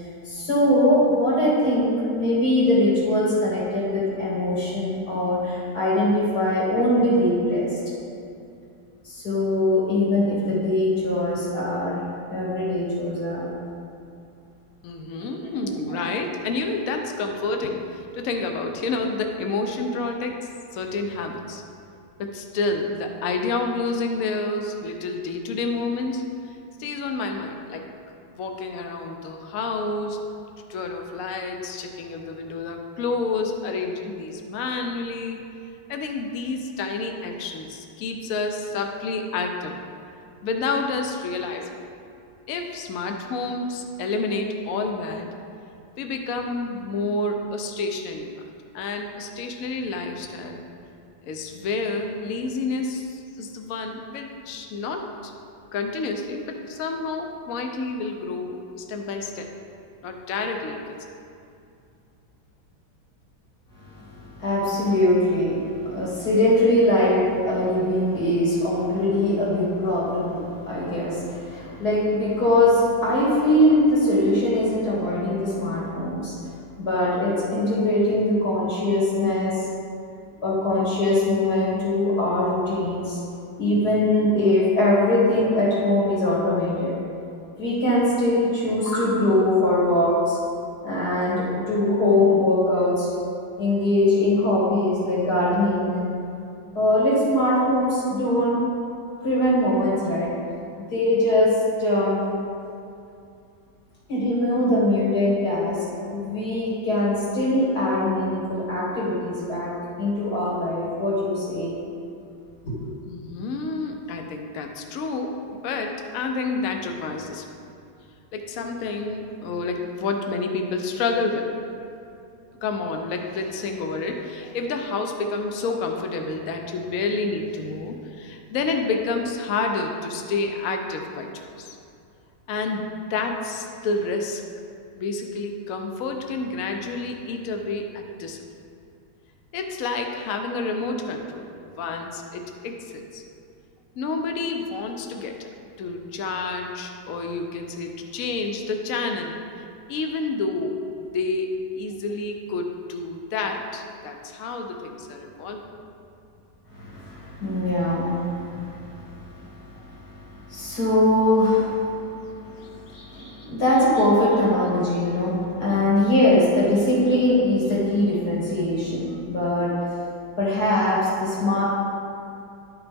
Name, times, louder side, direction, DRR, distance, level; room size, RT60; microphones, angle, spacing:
voice 1, 0.3-7.7 9.0-12.0 12.3-13.5 15.4-16.0 64.1-76.4 76.8-79.6 80.4-83.2 83.6-86.9 87.6-90.4 90.8-93.1 93.6-96.0 96.7-98.6 99.2-100.3 100.8-101.5 101.8-102.2 104.1-105.8 106.1-109.7 110.0-111.7 112.6-112.7 156.7-161.9 162.4-169.7 170.4-171.6, left 1 dB, 55° left, -7 dB, 2.6 m, -22 dB
voice 2, 14.8-20.4 20.7-21.6 22.2-26.2 26.8-27.9 28.3-30.2 30.7-35.4 35.9-39.8 40.4-41.8 42.5-45.3 46.0-48.3 48.7-50.6 51.2-55.3 55.7-58.6 58.9-59.5 60.0-61.0 113.0-117.5 118.3-121.5 122.6-131.8 132.5-134.4 135.0-138.4 139.5-143.2 144.0-145.5 145.8-149.4 149.9-155.6 163.1-163.5, left 3 dB, 75° left, 4 dB, 0.8 m, -29 dB
10.5 x 5.8 x 3.5 m, 2.5 s
omnidirectional pair, 2.1 m